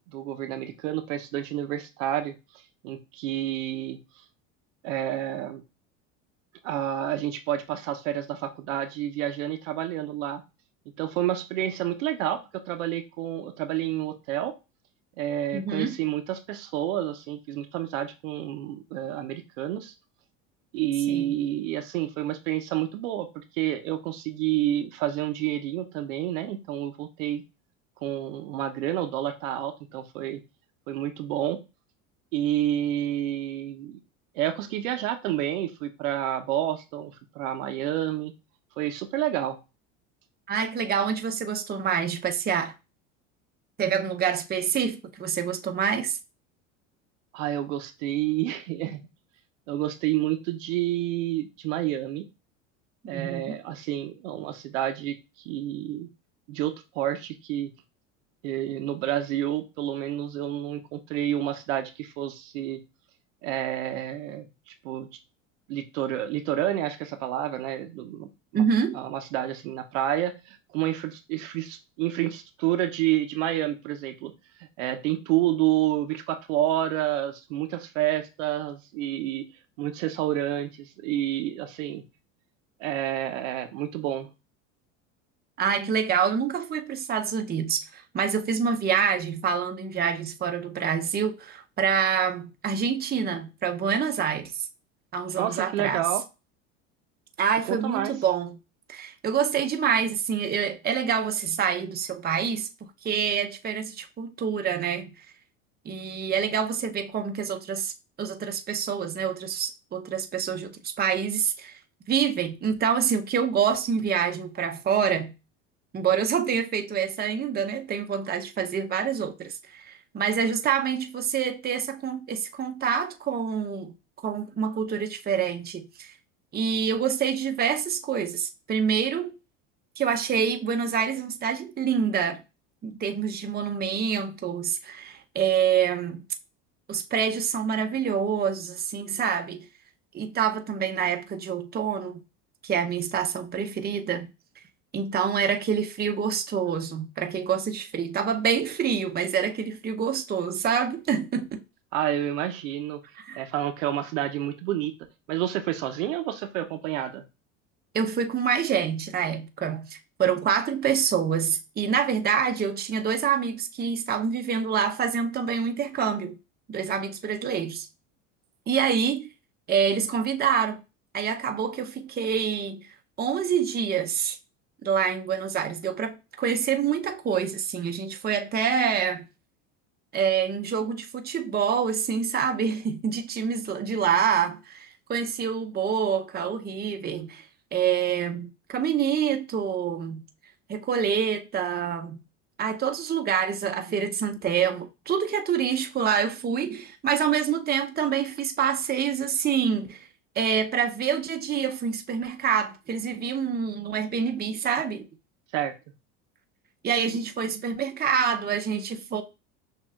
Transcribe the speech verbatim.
do governo americano para estudante universitário, em que é, a, a gente pode passar as férias da faculdade viajando e trabalhando lá. Então foi uma experiência muito legal, porque eu trabalhei com eu trabalhei em um hotel, é, uhum. conheci muitas pessoas, assim, fiz muita amizade com é, americanos. E, e, assim, foi uma experiência muito boa, porque eu consegui fazer um dinheirinho também, né? Então, eu voltei com uma grana, o dólar tá alto, então foi, foi muito bom. E é, eu consegui viajar também, fui para Boston, fui para Miami, foi super legal. Ai, que legal. Onde você gostou mais de passear? Teve algum lugar específico que você gostou mais? Ah, eu gostei... Eu gostei muito de, de Miami, uhum. é, assim, é uma cidade que, de outro porte que eh, no Brasil, pelo menos, eu não encontrei uma cidade que fosse, é, tipo, litora, litorânea, acho que é essa palavra, né, uhum. uma, uma cidade, assim, na praia, com uma infra, infraestrutura de, de Miami, por exemplo. É, tem tudo, vinte e quatro horas, muitas festas e muitos restaurantes e, assim, é muito bom. Ai, que legal. Eu nunca fui para os Estados Unidos, mas eu fiz uma viagem, falando em viagens fora do Brasil, para Argentina, para Buenos Aires, há uns anos Nossa, que atrás. Legal. Ai, foi Conta muito mais. bom. Eu gostei demais, assim, é é legal você sair do seu país, porque é diferença de cultura, né? E é legal você ver como que as outras, as outras pessoas, né? Outras, outras pessoas de outros países vivem. Então, assim, o que eu gosto em viagem para fora, embora eu só tenha feito essa ainda, né? Tenho vontade de fazer várias outras. Mas é justamente você ter essa, con- esse contato com, com uma cultura diferente. E eu gostei de diversas coisas. Primeiro, que eu achei Buenos Aires uma cidade linda, em termos de monumentos, é, os prédios são maravilhosos, assim, sabe? E tava também na época de outono, que é a minha estação preferida, então era aquele frio gostoso, para quem gosta de frio. Tava bem frio, mas era aquele frio gostoso, sabe? Ah, eu imagino. É, falam que é uma cidade muito bonita. Mas você foi sozinha ou você foi acompanhada? Eu fui com mais gente na época. Foram quatro pessoas. E, na verdade, eu tinha dois amigos que estavam vivendo lá, fazendo também um intercâmbio. Dois amigos brasileiros. E aí, é, eles convidaram. Aí acabou que eu fiquei onze dias lá em Buenos Aires. Deu para conhecer muita coisa, assim. A gente foi até é, em jogo de futebol, assim, sabe? De times de lá. Conheci o Boca, o River, é, Caminito, Recoleta, ai, todos os lugares, a a Feira de Santelmo, tudo que é turístico lá eu fui, mas ao mesmo tempo também fiz passeios assim, para ver o dia a dia. Eu fui em supermercado, porque eles viviam num num Airbnb, sabe? Certo. E aí a gente foi em supermercado, a gente foi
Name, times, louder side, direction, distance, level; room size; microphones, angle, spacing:
voice 1, 0.1-2.3 2.8-4.0 4.8-5.6 6.6-10.4 11.0-14.5 15.2-19.9 20.7-27.4 28.0-30.4 30.9-31.6 32.3-34.0 34.3-38.3 38.8-39.6 47.3-49.0 49.7-52.3 53.1-55.2 55.5-56.1 56.5-57.7 58.4-62.8 63.4-65.1 65.7-68.6 68.9-74.3 74.6-79.5 79.8-82.0 82.8-84.3 95.4-96.2 97.7-98.1 151.9-153.0 153.4-154.9 155.3-157.3 205.5-205.8, right 13 dB, 75° right, 0.8 m, -29 dB
voice 2, 15.5-16.0 21.1-21.3 40.5-42.7 43.8-46.2 53.1-53.5 68.5-69.0 85.6-94.5 95.1-96.1 97.4-98.6 98.9-102.7 103.0-105.3 105.8-107.9 108.2-111.8 112.1-115.3 115.9-123.9 124.2-126.1 126.5-129.3 130.0-132.4 132.8-136.2 136.9-139.7 140.1-142.2 142.6-144.3 144.9-151.6 153.3-153.4 157.9-166.4 166.7-167.9 168.7-169.3 169.7-170.8 171.1-172.8 173.2-174.4 174.8-179.3 180.1-187.4 187.7-190.2 190.7-192.2 192.6-200.1 200.4-205.1 206.8-209.2, right 7 dB, 25° right, 0.7 m, -26 dB
6.3 x 2.6 x 2.4 m
hypercardioid pair, 90°, 38 cm